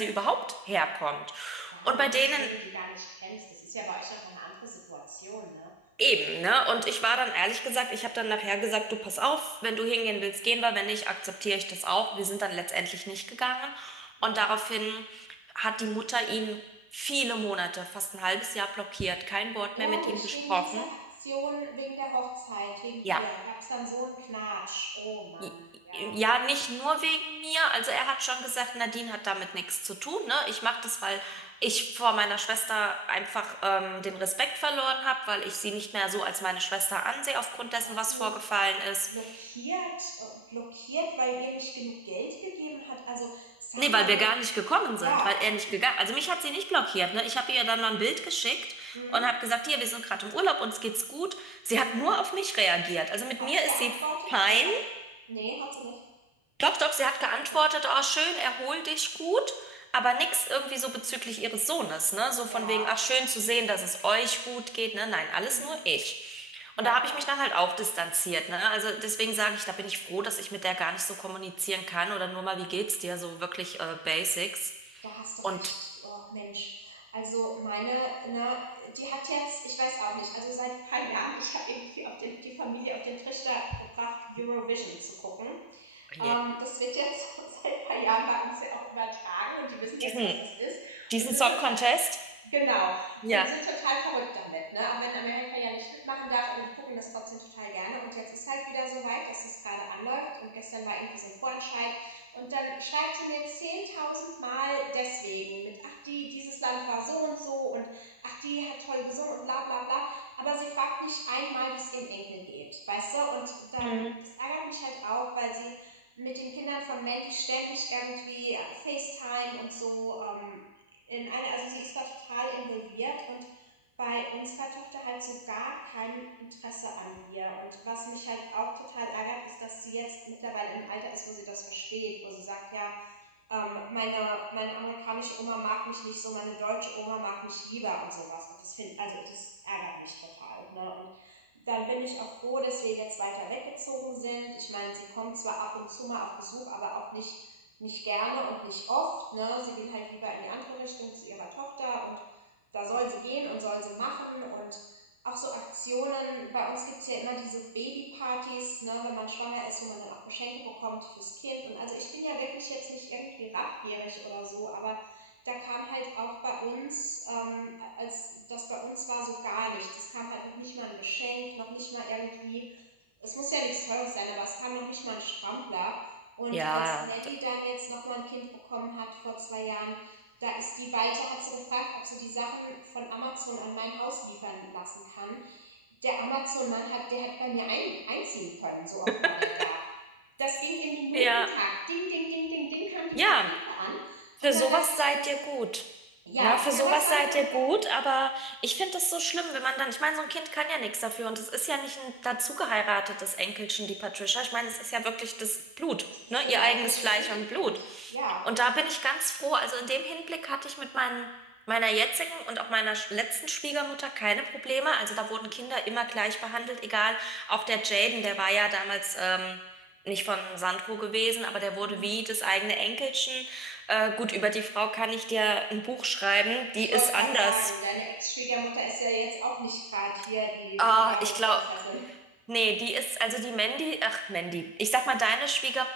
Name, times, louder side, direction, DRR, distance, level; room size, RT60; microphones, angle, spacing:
voice 1, 0.0-2.5 6.0-15.3 15.6-16.6 16.9-20.9 23.0-23.2 25.4-25.5 25.9-39.4 43.8-53.9 54.3-54.8 56.6-75.1 75.4-75.7 86.1-86.3 90.0-90.4 91.1-92.1 93.2-93.5 113.8-114.1 176.5-177.1 189.2-189.3 191.1-191.5 193.2-193.5 194.4-195.8 196.4-206.0 206.3-208.2 208.4-211.3 211.7-219.6 220.0-227.5 230.8-231.6 232.5-235.9, right 3 dB, 15° right, 6 dB, 0.4 m, -29 dB
voice 2, 1.7-2.0 2.3-5.7 14.2-14.5 19.8-20.9 21.2-26.2 31.2-31.4 37.8-38.3 39.1-44.2 45.0-45.3 48.9-49.2 52.0-52.2 53.4-54.2 54.5-54.7 55.3-56.0 62.4-62.9 65.5-65.7 66.8-67.2 75.0-75.8 76.0-83.6 83.9-91.8 92.5-114.1 114.4-120.6 121.1-123.4 124.0-126.2 126.6-132.9 133.5-141.4 141.7-147.3 147.8-152.2 152.7-172.8 173.2-175.9 176.4-189.8 190.4-194.8 195.1-195.5 196.3-197.6 206.4-207.9 208.1-208.4 221.9-222.1 226.8-232.0, right 3 dB, 85° right, 2 dB, 0.5 m, -34 dB
4.7 x 3.1 x 2.4 m, 1.0 s
hypercardioid pair, 100°, 0 cm